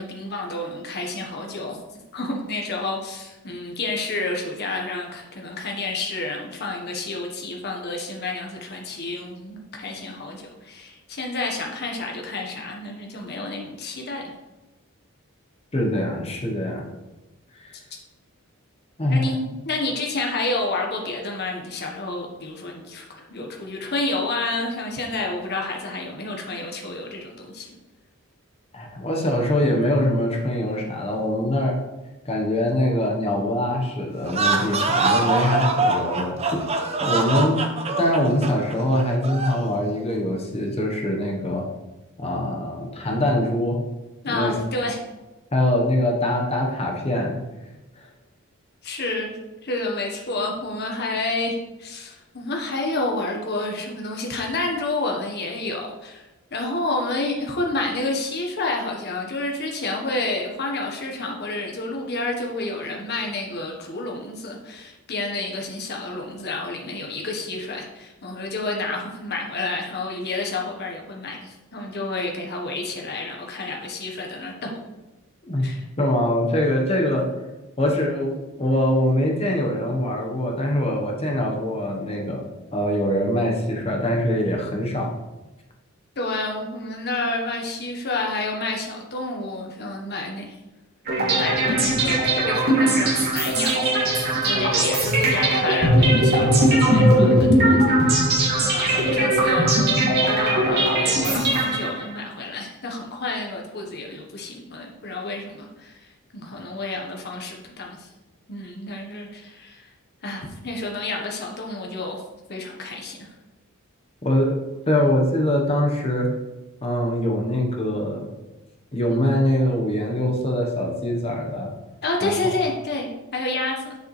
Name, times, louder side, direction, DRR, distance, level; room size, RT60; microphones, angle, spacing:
voice 1, 0.0-1.8 2.1-14.2 19.1-27.7 44.2-45.0 48.8-49.3 49.6-56.3 56.5-74.7 75.6-75.8 86.2-90.6 91.1-94.1 94.4-98.2 98.6-108.1 108.5-109.9 110.2-112.2 112.5-113.3 122.0-123.9, left 2 dB, 50° left, 1 dB, 1.2 m, -29 dB
voice 2, 15.7-16.8 17.6-17.7 19.0-19.3 28.7-31.8 32.2-36.6 37.0-37.7 38.0-41.7 42.2-43.8 44.3-44.6 45.5-47.4 48.0-48.1 75.5-75.6 76.0-77.3 77.8-82.4 82.7-85.2 114.2-114.6 114.9-116.3 116.8-118.3 118.9-121.7 122.2-122.5, left 1 dB, 30° left, 1 dB, 1.1 m, -23 dB
sound 1, 34.2-39.7, right 3 dB, 30° right, 0.8 m, -24 dB
sound 2, 91.0-102.1, right 1 dB, 50° right, 2.7 m, -19 dB
7.8 x 6.8 x 3.2 m, 1.1 s
head